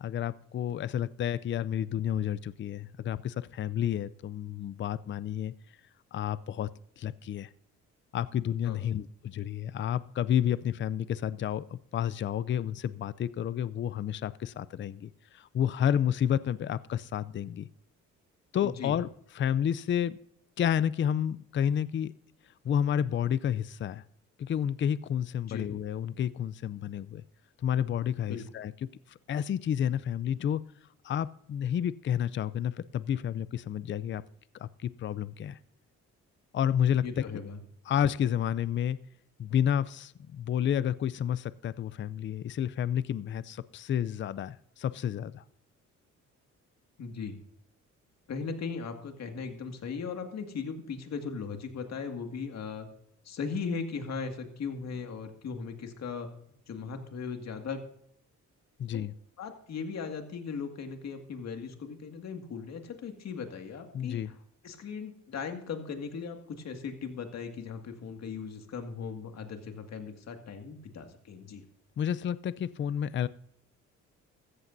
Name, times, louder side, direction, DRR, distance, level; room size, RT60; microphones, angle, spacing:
voice 1, 0.0-5.5 6.1-6.7 7.0-7.5 8.1-17.7 18.5-19.1 19.4-20.2 20.6-22.1 22.6-24.0 24.4-27.2 27.6-28.7 29.1-30.6 31.0-34.2 34.6-35.6 36.5-37.2 37.9-39.0 39.4-45.4 58.8-59.1 63.9-64.3 72.0-73.3, left 9 dB, 40° left, 17 dB, 0.5 m, -30 dB
voice 2, 18.6-18.9 25.4-25.7 28.3-28.5 37.0-37.6 47.0-47.3 48.3-52.9 53.2-56.3 56.7-57.8 58.9-59.1 59.4-64.4 64.6-71.6, left 5 dB, 60° left, 5 dB, 2.1 m, -38 dB
15.5 x 14.0 x 2.7 m, 0.71 s
cardioid pair, 90°, 30 cm